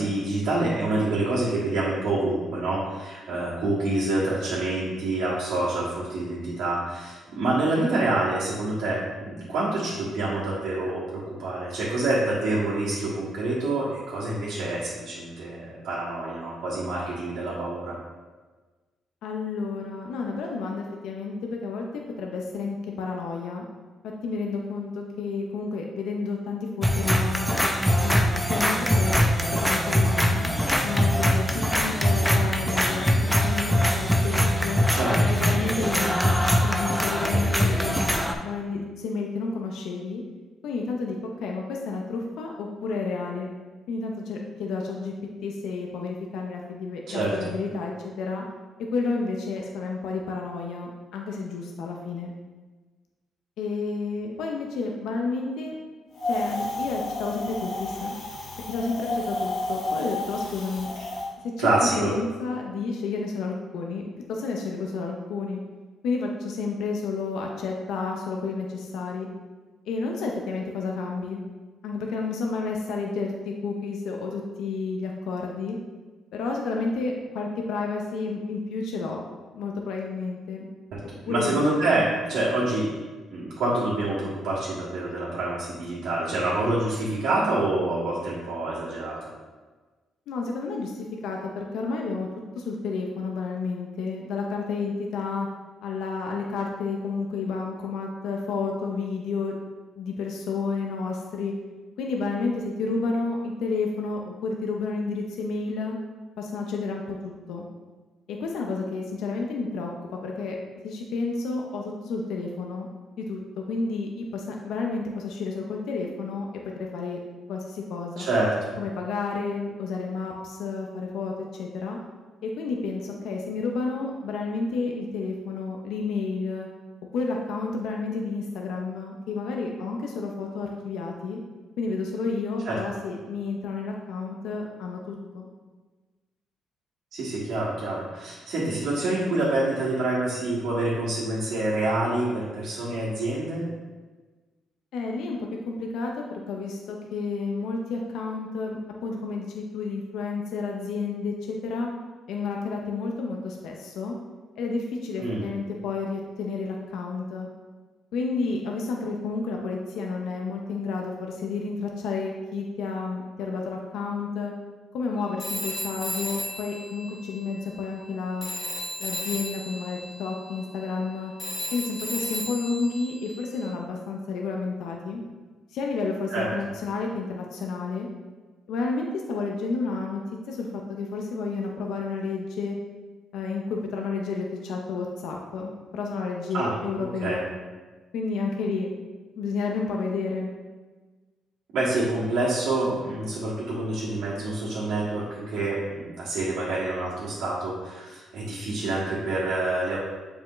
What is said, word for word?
Sì, il digitale è una di quelle cose che vediamo un po' ovunque, no, ehm, cookies, tracciamenti, app social, furti di identità. Ma nella vita reale, secondo te, mhmm, quanto ci dobbiamo davvero preoccupare? Cioè, cos'è davvero un rischio concreto e cosa invece è semplicemente paranoia, no, quasi marketing della paura? Allora, no, è una bella domanda effettivamente, perché a volte potrebbe essere anche paranoia. Infatti mi rendo conto che comunque vedendo tanti furti online che possono comunque essere ehm, difficile da difficilmente Certo. magari tramite email possono mandare banalme su email che non conoscevi, quindi ogni tanto dico: "Okay, ma questa è una truffa oppure è reale?" Quindi tanto cer chiedo a ChatGPT se può verificarmi l'affidib Certo. l'affidabilità, eccetera, e quello invece secondo me è un po' di paranoia, anche se giusta alla fine. Ehm, poi invece banalmente, cioè, mhmm, io accettavo sempre cookies, perché c'ero sempre accesa a tutto. Poi ho detto: "Scusami, se c'è Classico. convenienza di sceglierne solo alcuni, piuttosto ne scelgo solo alcuni." Quindi faccio sempre solo accetta solo quelli necessari e non so effettivamente cosa cambi, anche perché non mi son mai messa a leggere tutti i cookies o tutti gli accordi, però sicuramente qualche privacy in in più ce l'ho, molto probabilmente. Certo. Ma Oppure secondo tu? te, cioè oggi, mhmm, quanto dobbiamo preoccuparci davvero della privacy digitale? Cioè, è una paura giustificata o a volte è un po' esagerata? No, secondo me è giustificata, perché ormai abbiamo tutto sul telefono banalmente, dalla carta d'identità alla alle carte comunque i bancomat, foto, video di persone nostri. Quindi banalmente se ti rubano il telefono, oppure ti rubano l'indirizzo email, possono accedere a un po' tutto. E questa è una cosa che sinceramente mi preoccupa, perché se ci penso ho tutto sul telefono, di tutto, quindi io possa banalmente posso uscire solo col telefono e potrei fare qualsiasi cosa, Certo. come pagare, usare Maps, fare foto, eccetera. E quindi penso: "Okay, se mi rubano banalmente il telefono, l'email, oppure l'account banalmente di Instagram, che magari ho anche solo foto archiviati, quindi vedo solo io, però Certo. se mi entrano nell'account hanno tutto." Sì, sì, chiaro, chiaro. Senti, situazioni in cui la perdita di privacy può avere conseguenze reali per persone e aziende? Eh, lì è un po' più complicato perché ho visto che molti account, appunto come dicevi tu, di influencer, aziende, eccetera, vengono hackerati molto, molto spesso ed è difficile Mh. effettivamente poi riottenere l'account. Quindi ho visto anche che comunque la polizia non è molto in grado forse di rintracciare chi ti ha ti ha rubato l'account, come muoversi in quel caso. Poi comunque c'è di mezzo poi anche la l'azienda, quindi magari TikTok, Instagram, quindi son processi un po' lunghi e forse non abbastanza regolamentati, sia a livello forse anche Certo. nazionale che internazionale. Banalmente stavo leggendo una notizia sul fatto che forse vogliono approvare una legge, ehm, in cui potranno leggere le tue chat WhatsApp, però sono leggi Ah, okay. europee. Quindi anche lì bisognerebbe un po' vedere. Beh sì, è complesso, mhmm, soprattutto quando c'è di mezzo un social network che, mhmm, ha sede magari in un altro stato, è difficile anche per le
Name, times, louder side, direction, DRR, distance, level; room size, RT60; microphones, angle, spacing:
voice 1, 0.0-17.9 34.9-35.3 47.1-47.3 61.6-62.2 80.9-81.0 81.3-82.9 83.3-89.2 118.2-118.5 132.6-132.8 137.1-143.6 155.2-155.5 176.3-176.5 186.5-186.8 187.2-187.4 191.7-200.0, right 2 dB, 80° right, -8 dB, 1.6 m, -27 dB
voice 2, 19.2-21.8 22.2-23.6 24.2-27.7 28.0-28.2 28.5-29.3 29.6-30.5 30.8-33.0 33.4-34.8 35.3-40.2 40.6-41.2 41.4-43.5 43.9-45.1 45.4-47.9 48.2-48.4 48.9-52.3 53.6-55.8 56.3-58.1 58.7-60.9 61.6-64.0 64.3-65.6 66.0-69.3 69.9-71.4 71.8-75.8 76.3-79.2 79.5-80.6 81.3-81.6 90.3-92.3 92.6-95.5 95.8-99.5 100.0-101.5 102.0-106.0 106.4-107.7 108.3-110.6 110.8-112.9 113.2-113.4 113.7-116.5 116.8-117.2 117.5-118.3 118.8-122.0 122.4-126.7 127.1-131.4 131.8-135.5 144.9-151.9 152.3-154.1 154.6-157.5 158.1-164.5 164.9-168.5 169.0-171.3 171.7-175.2 175.7-178.1 178.7-180.2 180.5-182.8 183.3-187.4 188.1-188.9 189.4-190.5, left 4 dB, 85° left, 1 dB, 0.6 m, -31 dB
sound 1, 26.8-38.3, equal, ahead, 0.6 m, -23 dB
Wind, 56.2-61.3, left 2 dB, 70° left, 1.5 m, -31 dB
Telephone, 165.4-168.1 168.4-173.7, left 1 dB, 30° left, 1.7 m, -35 dB
7.4 x 4.8 x 3.1 m, 1.3 s
cardioid pair, 90°, 0 cm